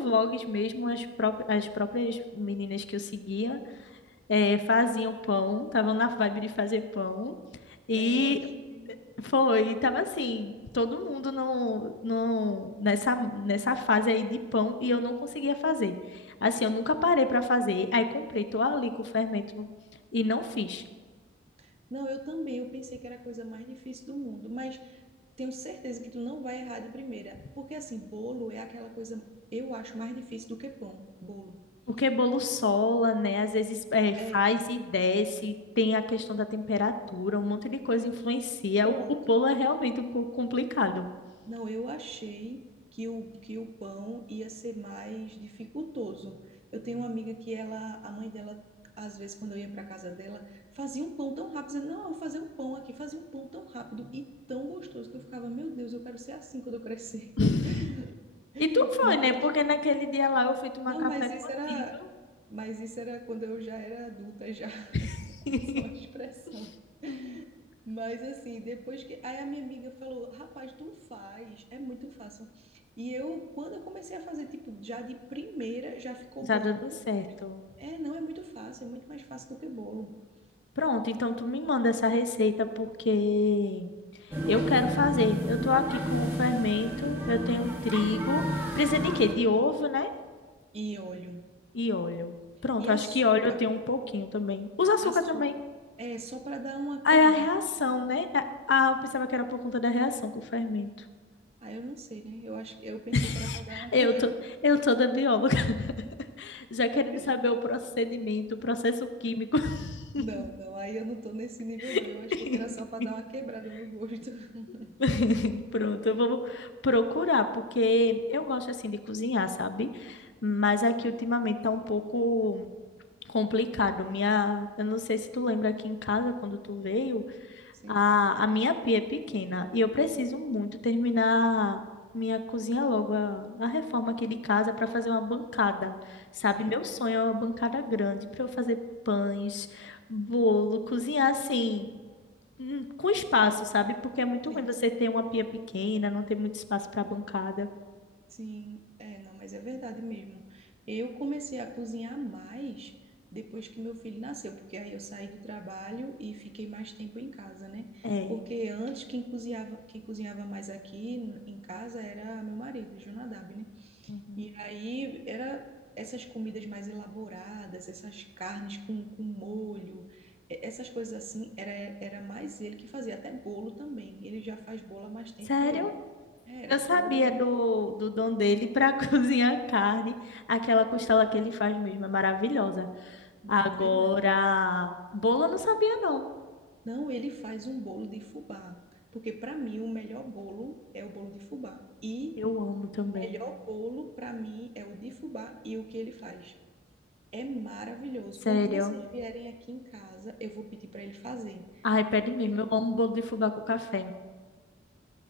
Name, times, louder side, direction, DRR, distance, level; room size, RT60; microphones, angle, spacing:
voice 1, 0.0-3.6 4.3-7.3 7.9-8.4 9.2-19.7 20.1-20.8 31.9-38.9 39.3-41.1 57.4-57.9 58.6-61.3 64.9-65.8 67.1-67.4 76.5-77.6 80.8-83.9 84.5-88.4 88.8-90.1 91.7-92.3 92.6-95.5 97.0-100.9 103.1-104.3 104.6-106.0 106.4-110.4 111.9-112.0 112.5-112.6 113.0-113.1 115.0-122.7 123.3-127.2 127.9-131.8 132.1-136.0 136.4-138.8 139.1-141.9 142.6-145.5 145.7-147.7 158.0-158.4 164.1-164.4 175.5-175.9 176.7-183.2 183.5-186.3 192.4-193.3 198.5-199.0 201.8-204.1, left 3 dB, 75° left, 10 dB, 0.7 m, -27 dB
voice 2, 8.0-8.4 8.7-9.0 21.6-25.0 25.4-29.3 29.5-31.6 34.2-34.4 38.8-39.3 41.5-42.6 42.9-48.6 49.0-57.3 57.6-58.2 58.5-59.5 60.9-62.0 62.5-65.3 65.7-66.7 67.0-67.5 67.9-76.8 77.8-80.1 90.7-91.4 92.8-93.6 95.0-95.4 96.0-97.5 97.9-98.2 101.6-104.3 106.9-107.3 110.2-114.9 127.8-128.1 136.6-136.8 144.5-145.0 148.4-152.9 153.3-165.6 166.0-175.9 176.5-177.3 183.4-184.1 186.8-188.8 189.1-192.4 193.1-196.5 197.3-201.9, right 1 dB, 35° right, 7 dB, 0.8 m, -39 dB
sound 1, 84.3-89.3, right 1 dB, 10° right, 1.1 m, -32 dB
16.0 x 13.5 x 2.6 m, 1.5 s
head